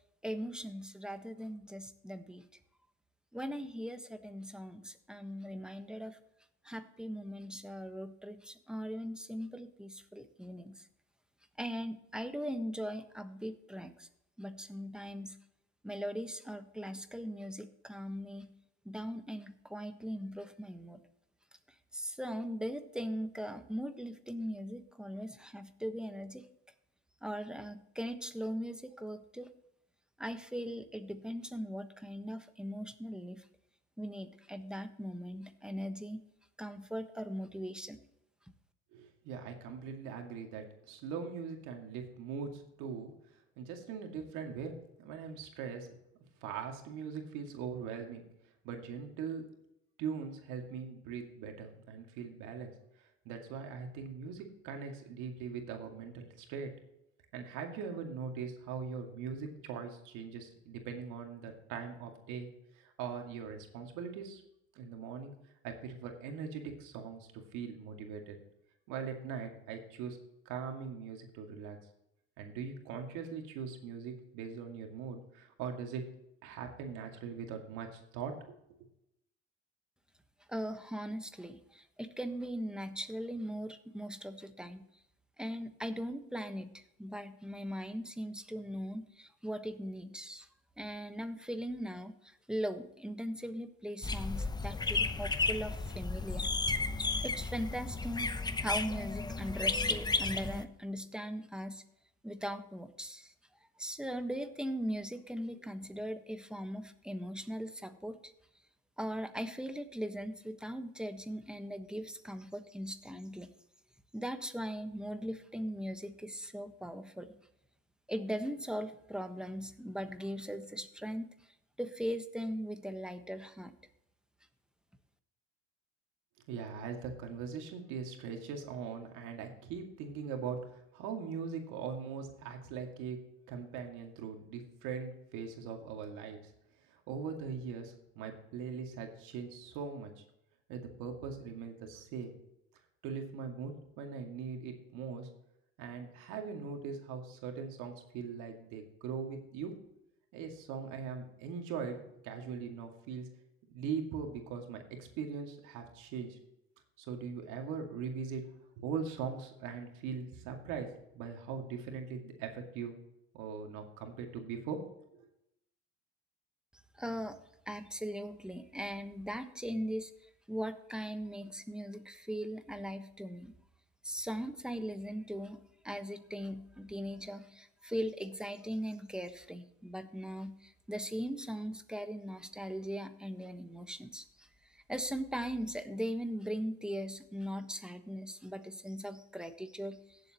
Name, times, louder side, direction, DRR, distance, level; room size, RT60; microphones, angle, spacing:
voice 1, 0.2-2.4 3.3-6.2 6.6-10.8 11.6-14.1 14.4-15.4 15.8-18.5 18.8-21.0 21.9-26.4 27.2-29.5 30.2-33.5 34.0-36.2 36.6-38.0 80.5-84.9 85.4-90.5 90.8-96.5 97.0-101.8 102.2-103.3 103.8-108.3 109.0-113.5 114.1-117.3 118.1-121.3 121.8-123.7 167.0-167.4 167.7-170.1 170.5-173.5 174.0-175.6 175.8-184.5 184.7-190.2, equal, 5° right, 8 dB, 1.3 m, -39 dB
voice 2, 38.9-43.1 43.6-45.9 46.4-48.2 48.6-49.4 50.0-52.7 53.3-56.7 57.3-62.5 62.8-64.4 64.8-65.3 65.6-68.4 68.9-70.2 70.5-71.8 72.4-76.0 76.4-78.8 126.5-133.2 133.5-136.4 136.9-140.2 140.7-142.3 143.0-145.3 145.8-149.7 150.3-153.3 153.7-156.4 157.0-158.4 158.8-160.9 161.1-163.0 163.3-164.9, right 6 dB, 75° right, 3 dB, 2.3 m, -41 dB
sound 1, 94.0-100.6, left 3 dB, 15° left, 0.8 m, -33 dB
17.0 x 7.7 x 3.0 m, 0.81 s
supercardioid pair, 90°, 31 cm